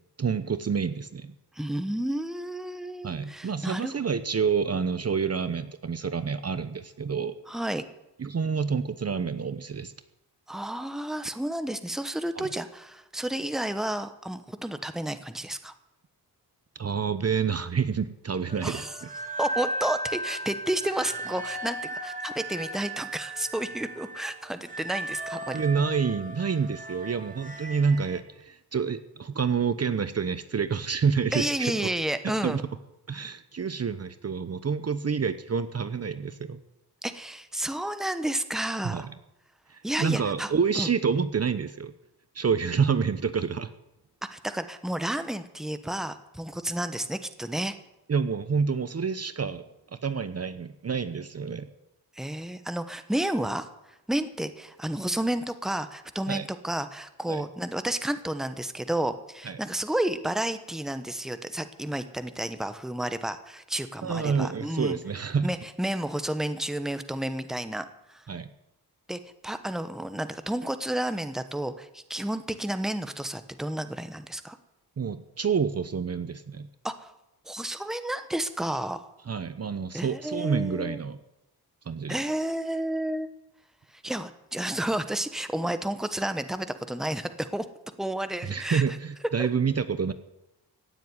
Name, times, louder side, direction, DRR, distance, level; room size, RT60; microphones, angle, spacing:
voice 1, 0.2-1.3 3.0-7.4 8.2-9.9 12.4-12.5 16.8-19.1 25.5-31.9 32.2-32.6 33.1-36.6 38.8-39.1 39.7-41.9 42.3-43.7 48.1-49.6 49.9-51.7 56.3-56.5 57.3-57.4 59.4-59.6 64.0-65.5 68.3-68.5 75.0-76.7 79.3-81.2 81.9-82.2 88.4-90.1, right 6 dB, 40° right, 12 dB, 0.9 m, -28 dB
voice 2, 1.5-3.9 7.5-7.8 10.5-15.7 18.6-18.9 19.4-25.6 31.3-32.6 37.0-39.1 39.8-40.5 40.8-40.9 44.3-47.7 52.1-65.0 65.4-68.2 69.1-74.6 76.8-77.1 77.5-79.1 79.9-81.0 82.1-83.3 84.0-87.6 88.0-88.8 89.4-89.5, right 1 dB, ahead, 10 dB, 1.1 m, -31 dB
sound 1, 18.5-28.2, right 1 dB, 20° right, 2.7 m, -36 dB
17.0 x 7.7 x 9.7 m, 0.90 s
wide cardioid pair, 105°, 39 cm